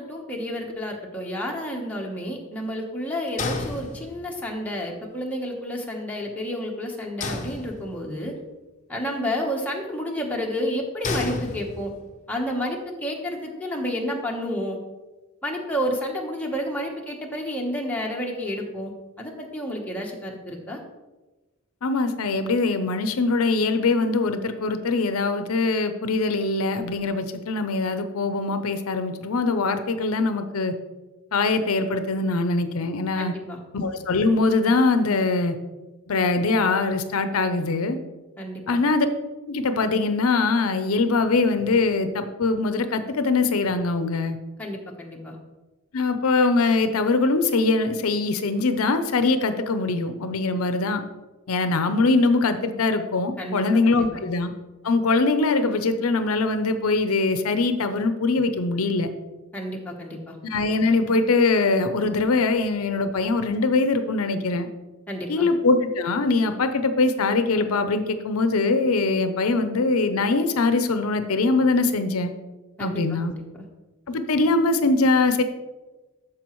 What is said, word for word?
இருக்கட்டும், பெரியவர்களா இருக்கட்டும், யாரா இருந்தாலுமே நம்மளுக்குள்ள ஏதாச்சும் ஒரு சின்ன சண்டை, இப்ப குழந்தைகளுக்குள்ள சண்டை, இல்ல பெரியவங்களுக்குள்ள சண்டை அப்படின்னு இருக்கும்போது, அ நம்ப ஒரு சண்டை முடிஞ்ச பிறகு எப்படி மன்னிப்பு கேட்போம்? அந்த மன்னிப்பு கேட்கறதுக்கு நம்ம என்ன பண்ணுவோம்? மன்னிப்பு ஒரு சண்டை முடிஞ்ச பிறகு, மன்னிப்பு கேட்ட பிறகு எந்த நடவடிக்கை எடுப்போம்? அத பத்தி உங்களுக்கு ஏதாச்சும் கருத்து இருக்கா? ஆமா சார். எப்படி மனுஷங்களோட இயல்பே வந்து ஒருத்தருக்கு ஒருத்தர் ஏதாவது புரிதல் இல்ல அப்படிங்கிற பட்சத்தில நம்ம ஏதாவது கோபமா பேச ஆரம்பிச்சுருவோம். அந்த வார்த்தைகள் தான் நமக்கு காயத்த ஏற்படுத்துதுன்னு நான் நினைக்கிறேன். ஏன்னா, கண்டிப்பா, நம்ம ஒண்ணு சொல்லும்போது தான் அந்த இப்ப இதே ஆ ஸ்டார்ட் ஆகுது. கண்டிப்பா, ஆனா, அது கிட்ட பார்த்தீங்கன்னா, இயல்பாவே வந்து தப்பு முதல்ல கத்துக்க தானே செய்றாங்க அவங்க. கண்டிப்பா, கண்டிப்பா, அப்ப அவங்க தவறுகளும் செய்ய செய் செஞ்சு தான் சரியா கத்துக்க முடியும் அப்படிங்கிற மாரி தான். ஏன்னா நாமளும் இன்னமும் கத்துட்டு தான் இருக்கோம். கண்டிப்பா, குழந்தைங்களும் கண்டிப்பா. அப்படிதான். அவங்க குழந்தைங்களா இருக்க பட்சத்தில நம்மளால வந்து போய் இது சரி, தவறுன்னு புரிய வைக்க முடியல. கண்டிப்பா, கண்டிப்பா, அ ஏன்னா நீ போயிட்டு ஒரு தடவ என் என்னோட பையன் ஒரு ரெண்டு வயது இருக்கும்னு நெனைக்கிறேன். கண்டிப்பா. கீழ போட்டுட்டான். "நீ அப்பா கிட்ட போய் சாரி கேளுப்பா" அப்படின்னு கேட்கும்போது, என் பையன் வந்து "நான் ஏன் சாரி சொல்லணும்? நான் தெரியாம தானே செஞ்சேன்" கண்டிப்பா, அப்படின்னா. கண்டிப்பா. அப்ப தெரியாம செஞ்சா செ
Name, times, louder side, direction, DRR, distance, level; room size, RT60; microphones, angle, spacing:
voice 1, 0.0-8.3 8.9-11.9 12.3-14.8 15.4-18.9 19.2-20.8 33.2-33.6 38.4-38.8 44.6-45.3 53.4-54.2 59.5-60.4 65.1-65.5 72.8-73.7, equal, 5° left, -1 dB, 1.0 m, -30 dB
sound 1, 3.4-4.5 7.2-8.2 11.0-12.2, left 3 dB, 35° left, 0.7 m, -31 dB
voice 2, 21.8-30.7 31.3-33.3 33.7-35.6 36.1-38.0 38.7-39.1 39.5-44.4 45.9-51.0 51.5-54.5 54.8-59.1 60.5-64.7 65.3-72.3 72.8-73.3 74.1-75.4, left 3 dB, 80° left, 9 dB, 0.6 m, -22 dB
13.0 x 4.9 x 3.1 m, 1.2 s
head